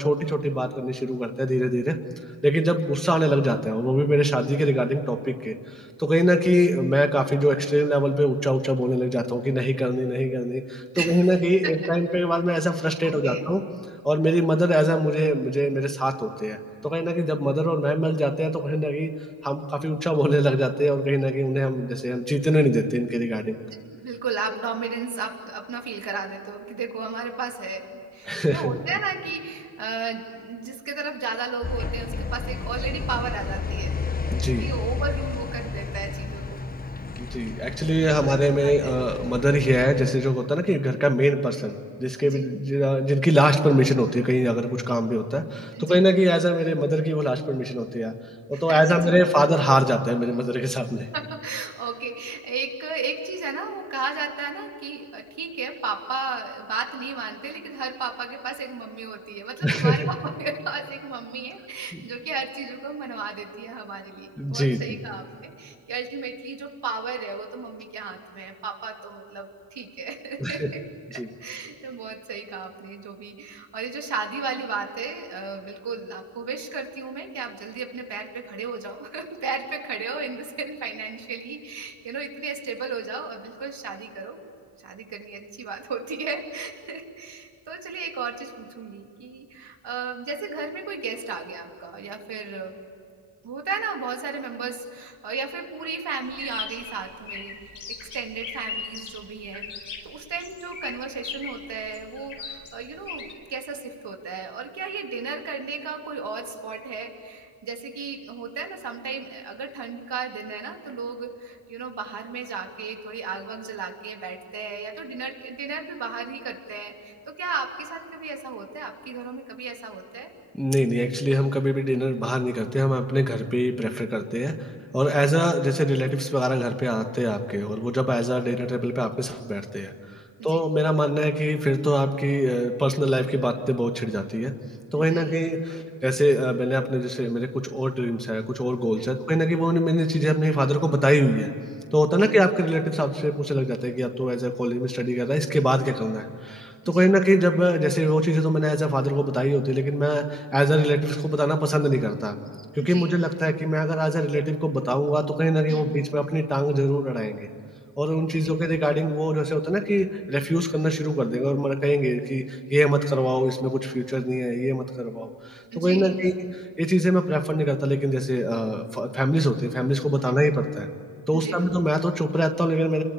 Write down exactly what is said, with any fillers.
छोटी-छोटी बात करनी शुरू करते हैं धीरे-धीरे। लेकिन जब गुस्सा आने लग जाता है और वो भी मेरे शादी के रिगार्डिंग टॉपिक के, तो कहीं न कहीं मैं काफ़ी जो एक्सट्रीम लेवल पे ऊँचा-ऊँचा बोलने लग जाता हूँ कि नहीं करनी, नहीं करनी। तो कहीं न कहीं एक टाइम पे के बाद मैं ऐसा फ्रस्ट्रेट हो जाता हूँ और मेरी मदर ऐज़ अ मुझे मुझे मेरे साथ होते हैं। तो कहीं न कहीं जब मदर और मैं मिल जाते हैं तो कहीं न कहीं हम काफ़ी ऊँचा बोलने लग जाते हैं और कहीं न कहीं उन्हें हम जैसे हम जीतने नहीं देते इनके रिगार्डिंग। बिल्कुल, आप डोमिनेंस आप अपना फ़ील करा देते हो कि देखो हमारे पास है। तो होता है ना कि अ, जिसके तरफ ज़्यादा लोग होते हैं उसके पास एक ऑलरेडी पावर आ जाती है, जी। कि ओवर रूल वो कर देता है चीज़ों को। जी, एक्चुअली हमारे में अ, मदर ही है, जैसे जो होता है ना कि घर का मेन पर्सन, जिसके भी जि जिनकी लास्ट परमिशन होती है कहीं अगर कुछ काम भी होता है, तो कहीं जी। न कहीं ऐज़ अ मेरे मदर की वो लास्ट परमिशन होती है। वो तो ऐज़ अच्छा अ जी। मेरे फादर हार जाते हैं मेरे मदर के सामने। ओके। एक एक चीज़ है ना, वो कहा जाता है ना कि अ, ठीक है पापा बात नहीं मानते लेकिन हर पापा के पास एक मम्मी होती है। मतलब तुम्हारे पापा के पास एक मम्मी है जो कि हर चीज़ों को मनवा देती है हमारे लिए। बहुत जी, सही जी। कहा आपने कि अल्टीमेटली जो पावर है वो तो मम्मी के हाथ में है, पापा तो मतलब ठीक है। जी। बहुत सही कहा आपने जो भी। और ये जो शादी वाली बात है, अ, बिल्कुल आपको विश करती हूँ मैं कि आप जल्दी अपने पैर पे खड़े हो जाओ। पैर पे खड़े हो in the sense financially, you know इतने स्टेबल हो जाओ और बिल्कुल शादी करो। शादी करनी अच्छी बात होती है। तो चलिए एक और चीज़ पूछूँगी कि अ, जैसे घर में कोई गेस्ट आ गया आपका, या फिर होता है ना बहुत सारे मेंबर्स, अ, या फिर पूरी फैमिली आ गई साथ में, एक्सटेंडेड फैमिलीज़ जो भी हैं, तो उस टाइम जो कन्वर्सेशन होता है वो अ, यू नो कैसा शिफ्ट होता है? और क्या ये डिनर करने का कोई और स्पॉट है? जैसे कि होता है ना सम टाइम, अगर ठंड का दिन है ना तो लोग यू नो बाहर में जाके थोड़ी आग-वाग जला के बैठते हैं, या तो डिनर डिनर भी बाहर ही करते हैं। तो क्या आपके साथ कभी ऐसा होता है? आपके घरों में कभी ऐसा होता है? नहीं, नहीं, एक्चुअली हम कभी भी डिनर बाहर नहीं करते, हम अपने घर पे ही प्रेफ़र करते हैं। और ऐज़ अ जैसे रिलेटिव्स वगैरह घर पे आते हैं आपके और वो जब ऐज़ अ डिनर टेबल पे आपके साथ बैठते हैं, जी। तो मेरा मानना है कि फिर तो आपकी अ, पर्सनल लाइफ़ की बातें बहुत छिड़ जाती है। तो कहीं न जी। कहीं जैसे अ, मैंने अपने जैसे मेरे कुछ और ड्रीम्स हैं, कुछ और गोल्स हैं, तो कहीं न कहीं वो मैंने चीज़ें अपने फादर को बताई हुई है। तो होता है ना कि जी। आपके रिलेटिव्स आपसे पूछने लग जाते हैं कि अब तो ऐज़ अ कॉलेज में स्टडी कर रहा है, इसके बाद क्या करना है? तो कहीं जी। न कहीं जब अ, जैसे वो चीज़ें तो मैंने एज़ अ फ़ादर को बताई होती है, लेकिन मैं एज़ अ रिलेटिव्स को बताना पसंद नहीं करता। क्योंकि जी। मुझे लगता है कि मैं अगर एज़ अ रिलेटिव को बताऊँगा तो कहीं न कहीं वो हुँ। बीच में अपनी टाँग ज़रूर अड़ाएँगे। और उन चीज़ों जी। के रिगार्डिंग वो जैसे होता है ना कि रिफ्यूज़ करना शुरू कर देंगे और मना कहेंगे कि ये मत करवाओ, इसमें कुछ फ्यूचर नहीं है, ये मत करवाओ। तो कहीं न जी। कहीं ये चीज़ें मैं प्रेफ़र नहीं करता, लेकिन जैसे अ, फ फैमिलीज़ होती है, फैमिलीज़ को बताना ही पड़ता है। तो उस जी। टाइम पे तो मैं तो चुप रहता हूँ, लेकिन मेरे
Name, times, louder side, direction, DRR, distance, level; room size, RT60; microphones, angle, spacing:
voice 1, 0.0-2.0 2.4-13.6 14.0-16.6 16.8-19.1 19.4-23.5 28.3-28.8 34.3-34.7 37.2-48.1 48.5-51.1 59.6-60.1 61.9-62.0 64.4-64.8 70.4-70.7 71.1-71.3 120.5-129.9 130.4-134.5 134.9-141.5 141.9-152.4 152.7-157.5 158.0-166.3 166.8-170.9 171.3-173.0, equal, ahead, 4 dB, 1.5 m, -23 dB
voice 2, 10.9-11.3 11.6-11.9 13.0-13.5 24.0-34.0 34.6-36.6 37.9-38.3 38.6-38.9 39.6-39.9 42.2-42.5 44.9-45.0 45.7-46.0 48.5-49.2 51.1-70.8 71.1-84.4 84.8-92.8 93.4-97.6 98.0-99.7 100.0-120.3 125.1-125.5 130.4-130.6 135.0-135.4 135.7-135.8 139.0-139.2 142.1-142.4 146.8-147.1 152.8-153.3 155.7-156.0 158.3-158.5 165.7-166.3 170.2-170.5 171.3-171.7, right 5 dB, 60° right, 3 dB, 3.2 m, -33 dB
sound 1, 31.6-40.1, left 4 dB, 20° left, 1.0 m, -31 dB
sound 2, 96.3-103.3, left 6 dB, 80° left, 4.7 m, -38 dB
29.0 x 22.0 x 8.5 m, 2.3 s
wide cardioid pair, 135°, 46 cm